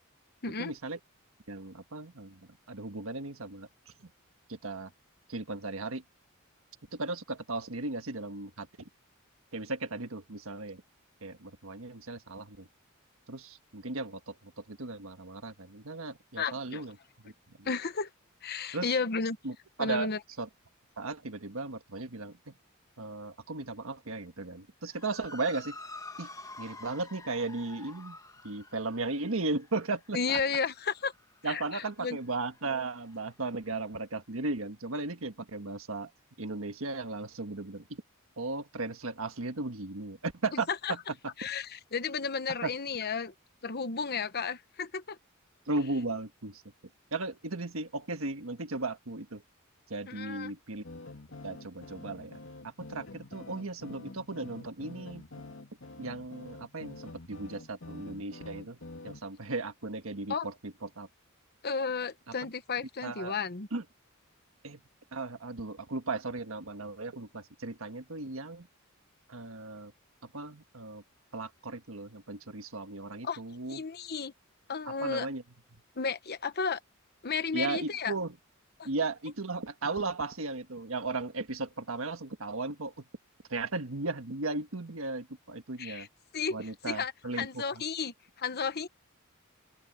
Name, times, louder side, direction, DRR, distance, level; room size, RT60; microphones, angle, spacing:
voice 1, 0.6-1.0 1.5-2.4 2.7-3.7 4.0-4.1 4.5-4.9 5.3-6.0 6.9-8.9 9.5-10.8 11.2-12.7 13.3-17.0 17.2-17.3 17.6-17.7 18.7-18.9 19.4-20.1 20.4-20.5 21.0-22.5 23.0-25.8 26.2-26.3 26.6-28.2 28.4-30.4 31.4-36.1 36.4-38.0 38.4-41.0 42.6-42.7 45.7-46.6 47.1-49.4 49.9-50.8 51.4-55.2 56.0-58.8 59.0-61.1 63.0-63.3 63.7-63.8 64.6-64.8 65.1-68.7 69.3-69.9 70.2-71.0 71.3-73.8 74.9-75.4 77.5-78.3 78.8-82.9 83.5-86.1 86.5-87.6, right 3 dB, 70° right, 1.6 m, -36 dB
voice 2, 16.4-16.8 17.6-18.1 18.4-19.4 19.8-20.2 30.1-31.1 31.4-32.2 40.5-40.9 41.4-43.3 43.6-45.2 50.1-50.5 60.3-60.5 61.6-63.7 73.2-73.4 73.7-74.3 74.7-75.3 76.0-76.8 77.2-78.2 78.8-78.9 85.8-86.1 86.3-86.6 86.9-88.9, left 5 dB, 50° left, 1.1 m, -33 dB
Motor vehicle (road) / Siren, 24.8-33.4, left 2 dB, 15° left, 1.1 m, -49 dB
sound 1, 50.8-59.2, left 2 dB, 70° left, 2.3 m, -47 dB
open air
head